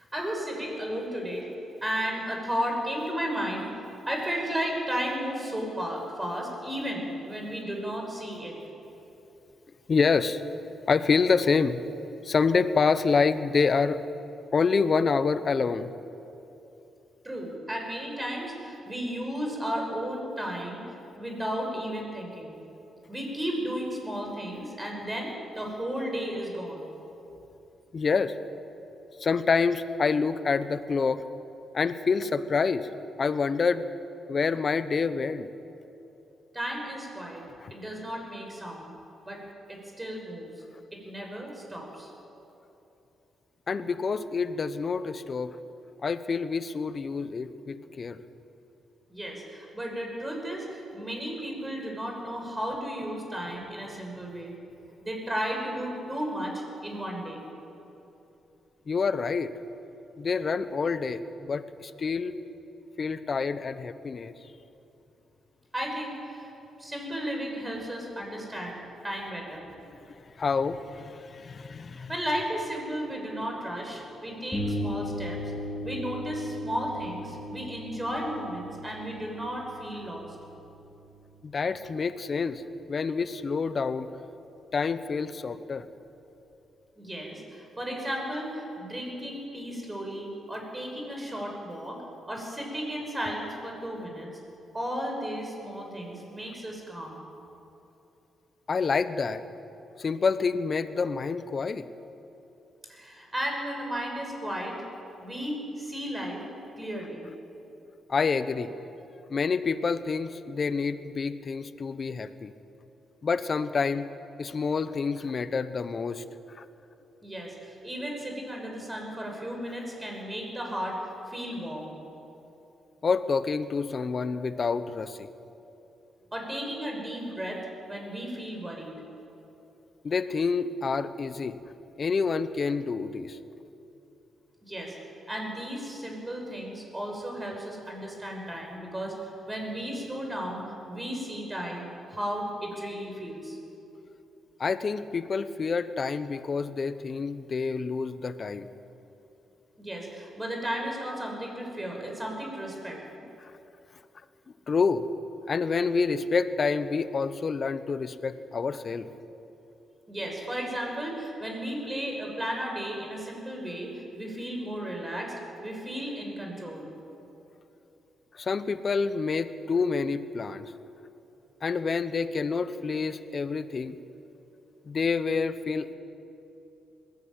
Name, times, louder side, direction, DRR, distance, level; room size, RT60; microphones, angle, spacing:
voice 1, 0.0-1.5 1.8-3.7 4.1-8.5 17.2-22.6 23.1-26.9 36.5-37.4 37.7-38.9 39.2-39.4 39.7-40.5 40.9-42.1 49.1-54.5 55.0-57.4 65.7-66.5 66.8-69.7 71.9-75.4 75.8-80.3 87.0-92.0 92.3-94.3 94.7-97.2 102.9-104.8 105.2-106.4 106.8-107.3 117.2-120.9 121.3-121.9 126.3-127.6 127.9-129.0 134.6-135.0 135.3-141.8 142.1-143.6 149.8-153.0 160.1-165.3 165.6-166.9, equal, 15° right, 0 dB, 6.9 m, -34 dB
voice 2, 9.9-10.4 10.9-11.8 12.2-14.0 14.5-15.9 27.9-28.3 29.2-31.2 31.7-32.9 33.2-33.9 34.3-35.5 37.6-37.7 43.7-45.6 46.0-48.2 58.9-59.5 60.2-62.4 63.0-64.3 70.4-72.1 81.4-82.6 82.9-84.1 84.7-85.9 98.7-99.4 100.0-101.8 108.1-108.7 109.3-112.5 113.2-114.1 114.4-116.2 116.5-116.6 123.0-125.3 130.0-131.6 132.0-133.4 144.6-148.7 154.7-155.1 155.5-159.1 168.3-170.7 171.6-174.0 174.9-176.0, left 5 dB, 45° left, 13 dB, 1.0 m, -27 dB
sound 1, 74.5-82.3, left 1 dB, 15° left, 4.5 m, -37 dB
21.0 x 14.5 x 9.1 m, 2.9 s
supercardioid pair, 65°, 0 cm